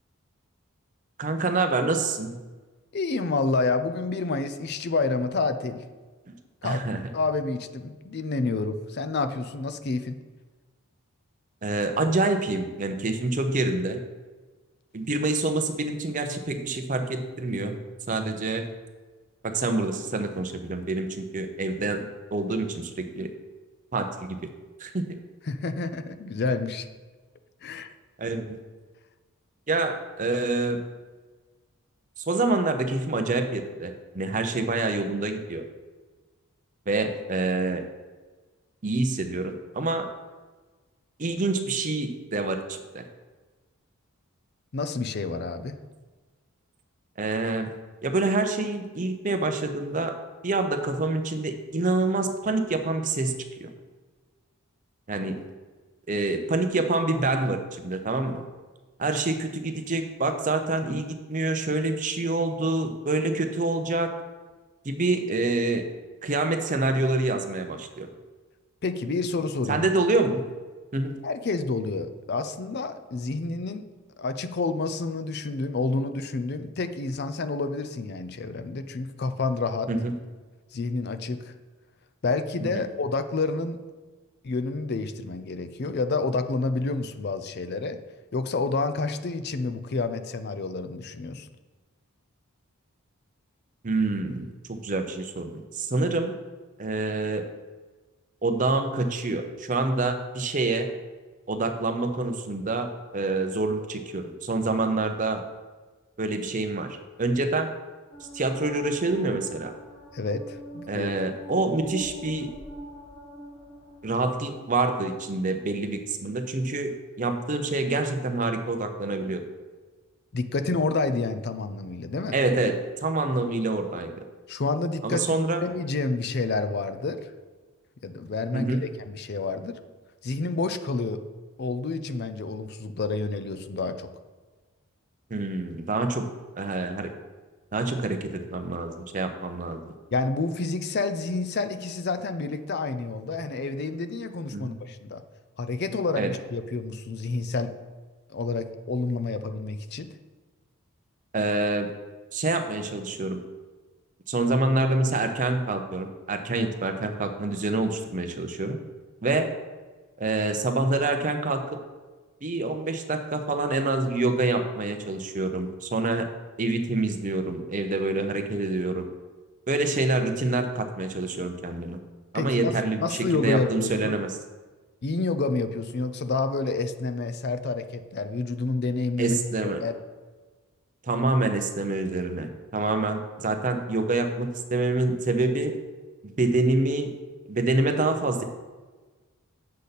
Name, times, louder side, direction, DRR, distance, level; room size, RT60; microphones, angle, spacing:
voice 1, 1.2-2.4 6.3-6.4 6.6-7.0 11.6-14.0 14.9-17.8 18.1-18.7 19.4-22.0 22.3-23.3 23.9-24.4 24.8-25.0 28.2-28.6 29.7-30.8 32.3-35.6 36.9-37.8 38.8-40.1 41.2-43.0 47.2-47.7 48.0-50.1 50.4-53.4 53.6-53.7 55.1-55.4 56.1-58.4 59.0-64.1 64.8-65.9 66.2-68.1 69.7-70.4 70.9-71.2 79.9-80.1 82.7-82.9 93.8-96.3 96.8-97.4 98.4-100.9 101.5-105.4 106.2-107.7 108.3-109.7 110.9-112.5 114.0-119.4 122.3-124.2 125.0-125.6 128.5-128.8 135.3-136.3 136.6-137.1 137.7-139.9 144.5-144.7 146.2-146.3 151.3-151.9 152.3-153.4 154.3-158.8 159.2-159.5 160.2-161.8 162.4-166.3 166.6-169.1 169.7-172.0 172.3-173.0 173.4-174.3 179.2-179.8 181.0-185.7 186.2-187.1 187.5-188.4, right 2 dB, 35° right, 7 dB, 0.6 m, -26 dB
voice 2, 2.9-5.8 6.6-6.8 7.1-10.2 25.5-26.9 27.6-27.9 44.7-45.8 68.8-69.8 71.2-73.8 74.2-79.9 80.7-81.5 82.2-83.8 84.4-88.0 88.3-91.5 110.1-111.1 120.3-122.3 124.5-127.2 128.0-128.8 129.1-129.8 130.2-131.2 131.6-134.1 140.1-145.2 145.6-147.7 148.3-150.1 172.3-172.7 173.0-174.1 175.0-179.9, left 3 dB, 45° left, 10 dB, 0.4 m, -29 dB
sound 1, 108.1-114.2, right 1 dB, 75° left, 2.0 m, -41 dB
8.3 x 6.6 x 4.1 m, 1.3 s
head